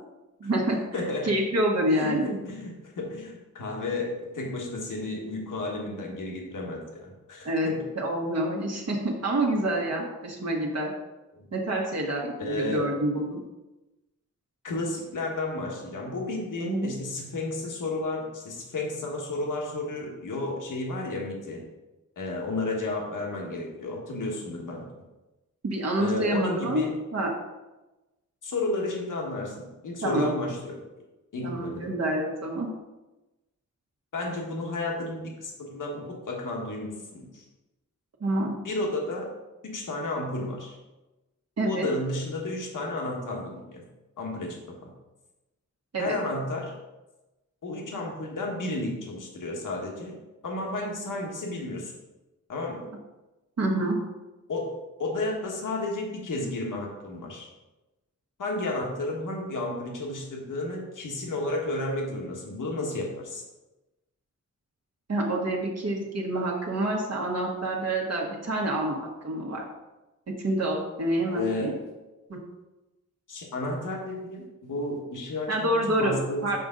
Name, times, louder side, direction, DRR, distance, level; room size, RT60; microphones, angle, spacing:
voice 1, 0.4-2.4 7.4-10.9 11.5-13.4 16.6-16.9 25.6-26.8 27.1-27.3 30.0-30.4 31.4-32.7 38.2-38.5 41.6-41.9 45.9-46.2 53.6-54.0 65.1-69.6 70.4-71.8 72.3-72.4 75.5-76.6, right 1 dB, 50° right, -1 dB, 1.2 m, -27 dB
voice 2, 0.9-1.3 1.9-7.8 11.4-11.5 12.4-12.9 14.6-21.6 22.2-24.8 26.0-26.9 28.4-30.7 31.3-31.9 34.1-37.4 38.6-39.3 39.6-40.8 41.6-43.8 44.2-44.6 46.0-46.7 47.6-50.1 50.4-51.9 52.5-52.8 54.5-54.7 55.0-57.5 58.4-63.4 71.3-71.7 73.3-76.6, left 2 dB, 75° left, -1 dB, 1.6 m, -32 dB
6.9 x 5.1 x 3.8 m, 1.0 s
wide cardioid pair, 100°, 32 cm